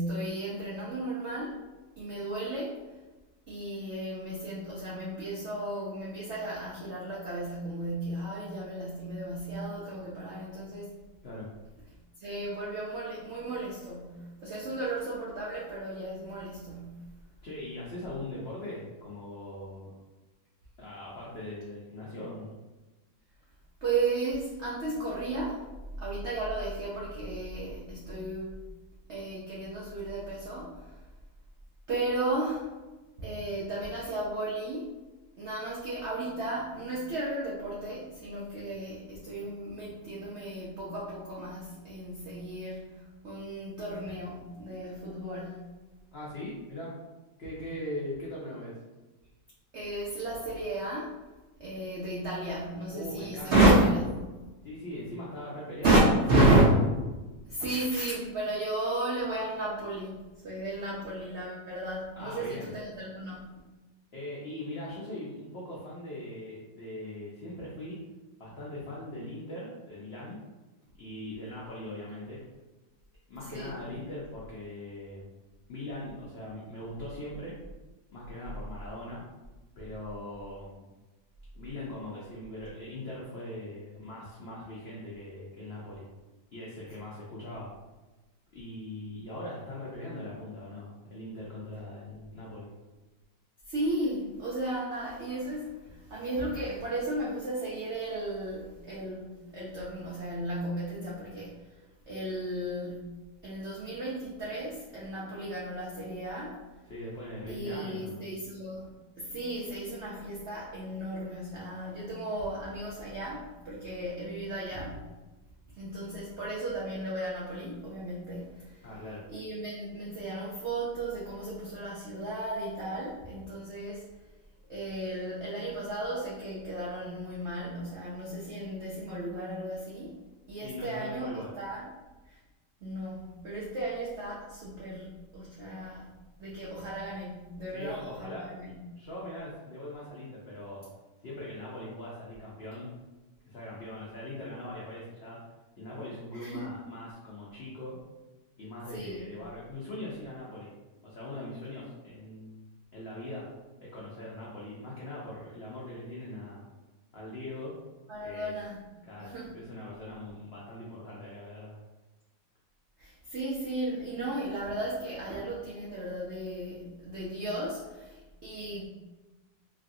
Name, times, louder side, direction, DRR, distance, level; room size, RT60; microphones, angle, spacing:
voice 1, 0.0-1.6 2.0-2.8 3.5-10.9 12.2-17.1 23.8-25.7 26.0-28.6 29.1-31.0 31.9-32.7 33.2-34.9 35.4-45.6 49.7-51.2 51.6-54.1 55.8-56.8 57.5-63.5 73.5-73.8 93.7-101.7 102.1-103.2 103.4-106.6 107.5-115.0 115.7-118.9 119.3-124.1 124.7-130.2 130.5-131.3 131.6-131.9 132.3-132.4 132.8-136.1 136.4-138.8 146.3-146.7 148.9-149.3 158.1-158.8 159.2-159.5 163.0-168.9, right 1 dB, 80° right, -6 dB, 0.6 m, -33 dB
voice 2, 17.4-19.9 20.8-22.5 46.1-47.0 47.4-48.8 52.9-53.5 54.6-56.3 62.1-62.7 64.1-68.0 68.4-70.4 71.0-72.4 73.3-75.3 75.7-77.6 78.1-79.2 79.8-80.9 81.5-86.0 86.5-87.7 88.5-92.7 106.9-108.2 118.8-119.2 130.6-131.5 137.7-138.5 139.0-140.8 141.2-142.9 143.5-148.0 148.6-150.7 151.0-152.6 152.9-153.5 153.8-156.6 157.1-157.7 158.2-158.5 159.0-161.7, left 1 dB, 80° left, -6 dB, 0.5 m, -41 dB
3.1 x 2.5 x 2.6 m, 1.2 s
omnidirectional pair, 1.9 m